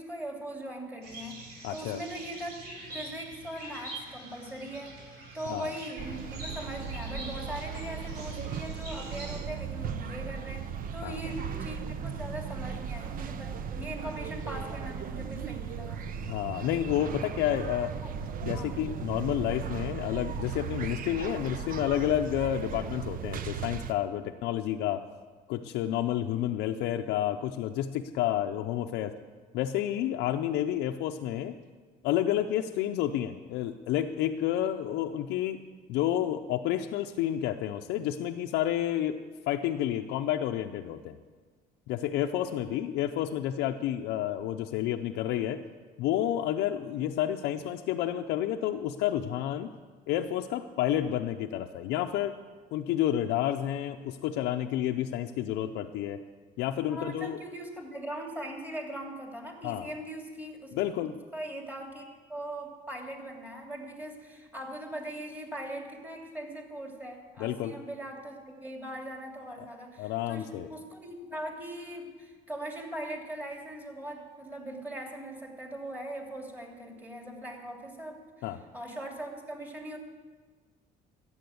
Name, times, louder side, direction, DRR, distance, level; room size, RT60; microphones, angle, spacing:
voice 1, 0.0-5.0 5.3-16.0 17.5-17.6 18.0-18.1 18.5-18.8 56.9-62.0 62.3-80.0, right 1 dB, 10° right, 1 dB, 2.9 m, -40 dB
sound 1, 1.0-9.4, right 2 dB, 75° right, 5.5 m, -45 dB
voice 2, 1.6-2.0 5.5-5.8 11.0-11.2 16.3-17.9 18.4-25.0 25.5-29.1 29.5-31.5 32.0-35.6 35.9-39.2 39.5-41.2 41.9-45.6 46.0-49.7 50.1-52.4 52.7-56.2 56.6-57.4 59.6-59.9 60.7-61.1 67.4-67.7 70.0-70.7 78.4-78.6, left 11 dB, 90° left, 5 dB, 0.6 m, -30 dB
sound 2, 6.0-23.9, right 7 dB, 55° right, 0.8 m, -37 dB
13.5 x 8.9 x 7.9 m, 1.5 s
cardioid pair, 110°, 17 cm